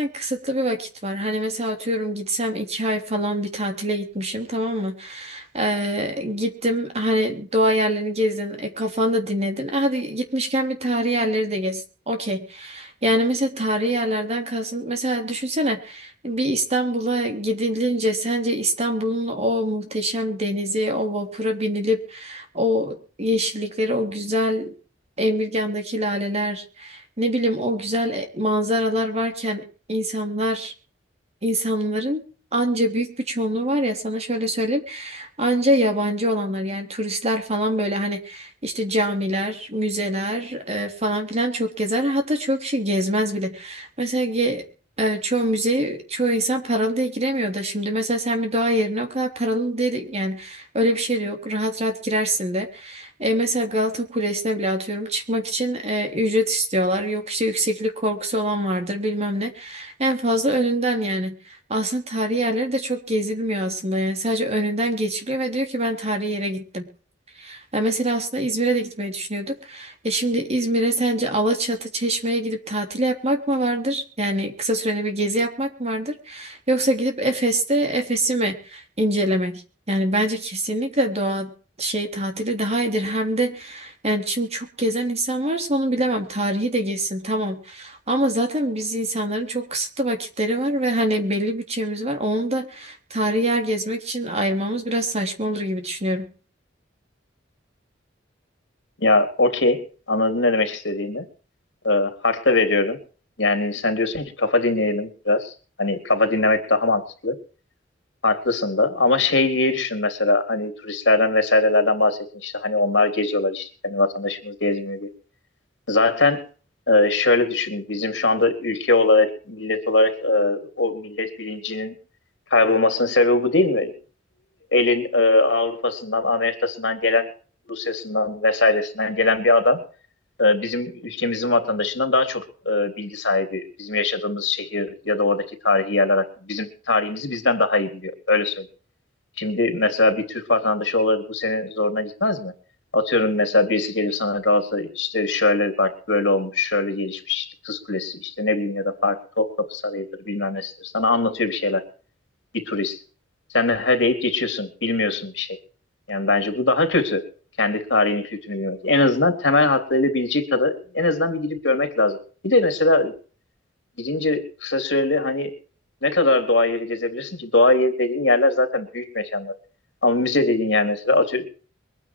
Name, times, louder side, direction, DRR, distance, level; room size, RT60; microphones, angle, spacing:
voice 1, 0.0-24.7 25.2-29.6 29.9-30.7 31.4-32.2 32.5-44.6 45.0-66.9 67.4-79.6 79.9-81.5 81.8-96.3, right 1 dB, 35° right, 5 dB, 3.3 m, -24 dB
voice 2, 99.0-99.8 100.1-101.3 101.8-103.0 103.4-107.4 108.2-115.1 115.9-116.4 116.9-121.9 122.5-123.9 124.7-127.3 127.7-129.8 130.4-138.7 139.4-142.5 142.9-151.8 152.5-153.0 153.5-155.6 156.1-157.3 157.6-162.2 162.4-163.1 164.0-165.5 166.0-169.5 170.0-171.5, left 2 dB, 65° left, 7 dB, 3.6 m, -21 dB
23.5 x 9.9 x 4.6 m, 0.40 s
head